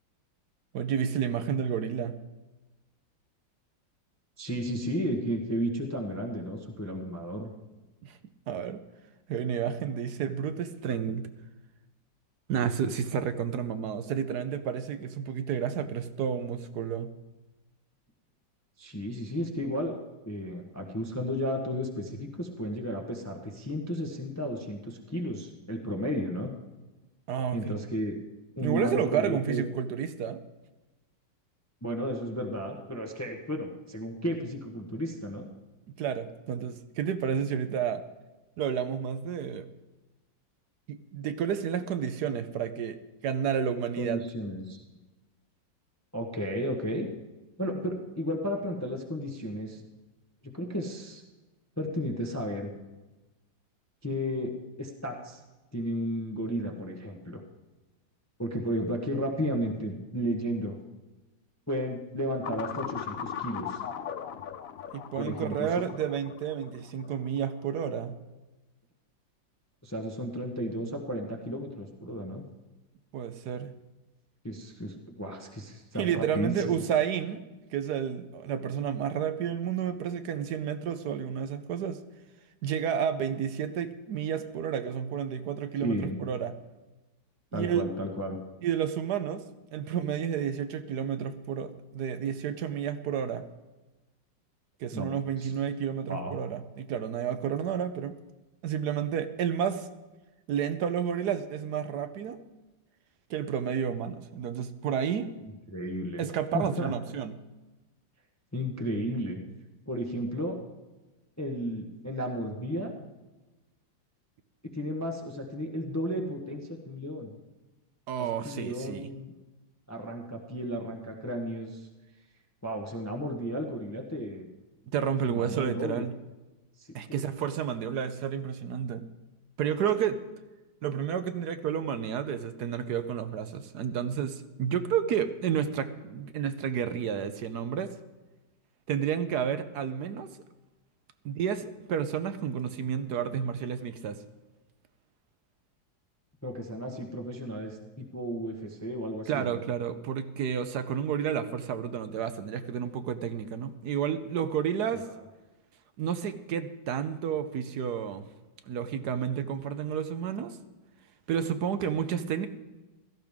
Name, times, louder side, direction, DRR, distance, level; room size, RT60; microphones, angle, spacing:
voice 1, 0.7-2.1 8.0-8.2 8.5-8.8 9.3-11.3 12.5-17.1 27.3-27.8 28.6-30.4 36.0-38.0 38.6-39.7 40.9-43.0 43.2-44.2 64.9-68.2 73.1-73.7 76.0-77.4 77.7-82.0 82.6-86.5 87.5-87.9 88.6-89.4 89.7-93.5 94.8-98.1 98.6-99.9 100.5-102.4 103.3-105.3 106.2-107.3 118.1-119.1 124.9-126.1 126.9-129.0 129.6-130.2 130.8-137.9 138.9-140.3 141.2-144.2 149.3-155.0 156.0-158.3 158.7-160.6 161.3-162.5, right 8 dB, 65° right, 11 dB, 1.2 m, -31 dB
voice 2, 4.4-7.5 18.8-20.0 20.2-26.5 27.5-28.2 28.6-29.6 31.8-35.5 44.0-44.8 46.1-47.1 47.6-49.8 50.4-51.2 51.8-52.7 54.0-55.4 55.7-57.4 58.4-60.8 61.7-63.8 65.2-65.7 69.8-72.5 74.4-76.8 85.8-86.2 87.5-88.4 94.9-95.1 95.4-95.5 96.1-96.4 105.7-106.2 106.5-106.9 108.5-109.4 109.9-110.6 111.4-112.9 114.6-117.4 118.2-119.3 119.9-121.9 122.6-124.5 125.2-126.0 126.8-127.2 146.4-149.6 154.9-155.1, equal, 10° left, 2 dB, 0.8 m, -33 dB
sound 1, 62.4-67.5, left 8 dB, 65° left, 0.9 m, -38 dB
16.5 x 13.5 x 3.6 m, 1.1 s
omnidirectional pair, 2.1 m